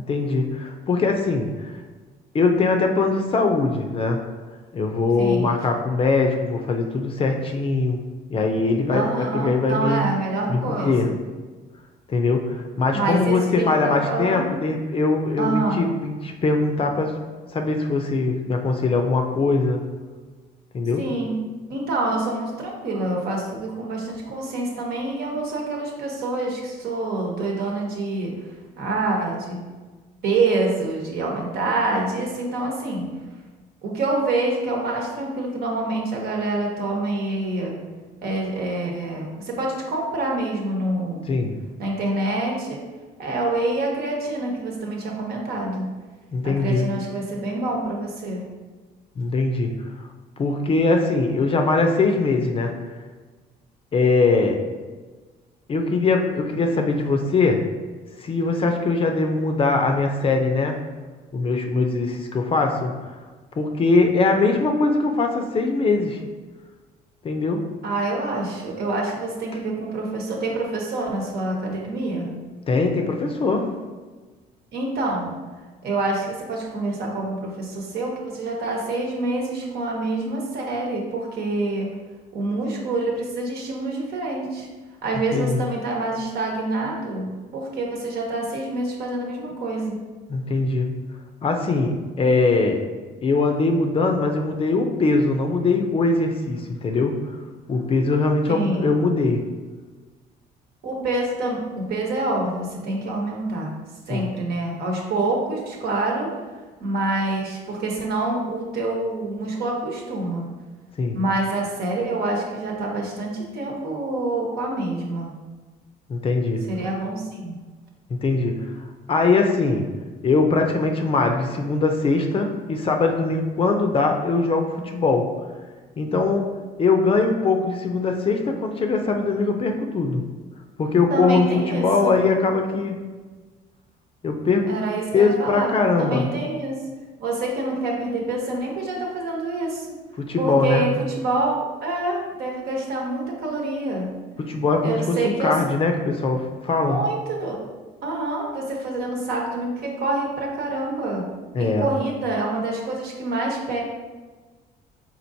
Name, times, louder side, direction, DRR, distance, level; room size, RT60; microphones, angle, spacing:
voice 1, 0.0-1.7 2.3-4.2 4.7-8.0 8.3-10.0 10.5-11.1 12.1-17.1 17.5-19.8 20.7-21.0 41.3-41.5 46.3-46.8 49.2-49.7 50.4-52.7 53.9-54.6 55.7-57.6 58.2-60.8 61.3-63.1 63.6-66.2 67.2-67.6 72.7-73.6 85.3-85.6 90.3-90.9 91.4-92.8 93.2-97.1 97.7-99.4 104.1-104.2 111.0-111.2 116.1-116.6 118.2-118.5 119.1-119.8 120.2-125.3 126.0-126.5 126.8-130.2 130.8-133.0 134.2-134.7 135.1-136.3 140.2-140.9 144.5-147.0 151.5-151.9, left 3 dB, 35° left, 4 dB, 0.5 m, -21 dB
voice 2, 5.2-5.5 8.9-11.1 12.9-14.5 15.4-15.9 21.0-21.4 21.7-28.3 28.8-29.6 30.2-33.1 33.8-37.8 38.2-41.3 41.8-42.8 43.2-45.9 46.4-48.4 67.8-72.3 74.7-75.3 75.8-81.9 82.3-84.7 85.0-90.0 98.5-98.8 100.8-103.7 104.1-106.3 106.8-110.5 111.1-115.3 116.7-117.5 131.1-132.1 134.7-136.8 137.2-139.9 140.4-141.5 141.8-144.1 144.8-145.5 146.8-147.6 148.0-151.3 151.6-153.8, right 2 dB, 65° right, -1 dB, 1.1 m, -26 dB
4.5 x 3.8 x 2.7 m, 1.3 s
cardioid pair, 110°, 17 cm